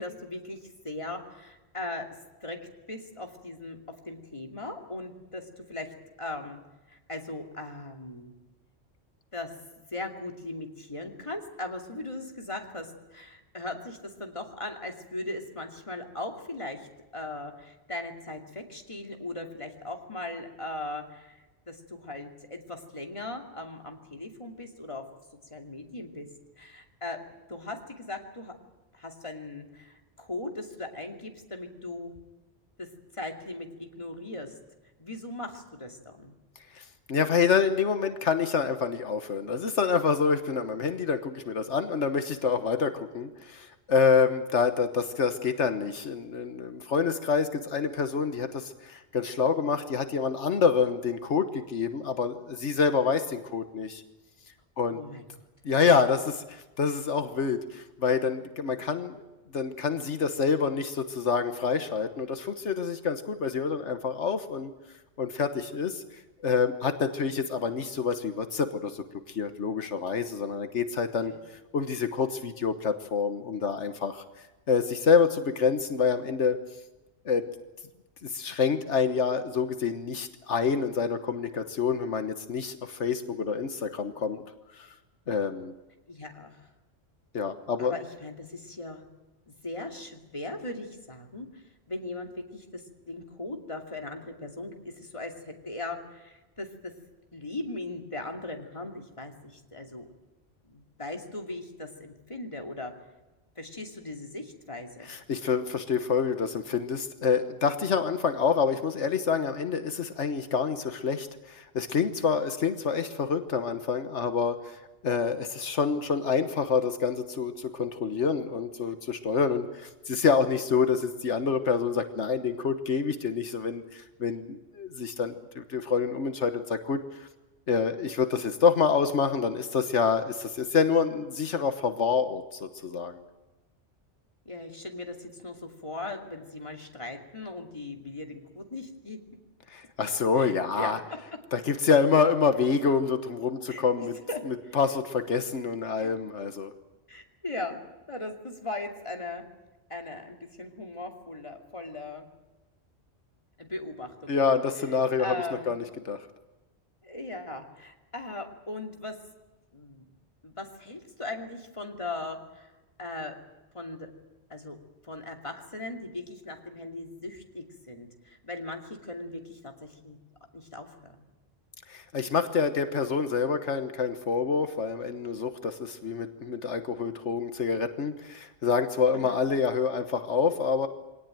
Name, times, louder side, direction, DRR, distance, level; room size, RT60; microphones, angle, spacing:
voice 1, 0.0-2.1 2.4-2.6 2.9-3.8 4.0-6.6 6.9-8.3 9.3-9.5 9.8-16.9 17.1-25.0 25.5-26.3 26.6-27.2 27.5-28.5 28.9-32.1 32.8-32.9 33.1-34.5 35.0-36.3 54.9-55.2 71.3-71.4 86.1-86.7 87.8-89.0 89.5-96.9 97.3-100.1 100.6-102.9 103.6-105.1 134.4-139.2 140.3-141.0 143.7-144.8 146.0-146.1 147.1-147.8 148.1-149.4 149.9-152.3 153.6-154.6 155.2-155.8 157.0-159.1 159.7-160.1 160.4-162.7 163.0-163.3 163.7-164.1 164.5-164.8 165.0-170.2 170.5-171.2 179.1-179.4, left 2 dB, 25° left, 3 dB, 2.6 m, -38 dB
voice 2, 36.7-54.0 54.8-55.0 55.6-59.2 59.5-64.7 65.2-66.0 66.4-71.3 71.7-74.2 74.7-76.6 77.2-77.5 78.2-84.4 84.8-84.9 85.3-85.7 87.3-87.9 105.0-127.3 127.7-133.2 139.7-141.0 141.5-144.1 144.5-146.7 154.3-155.3 155.7-156.2 171.9-180.9, left 6 dB, 85° left, 9 dB, 1.5 m, -27 dB
24.0 x 18.0 x 9.1 m, 1.1 s
omnidirectional pair, 1.2 m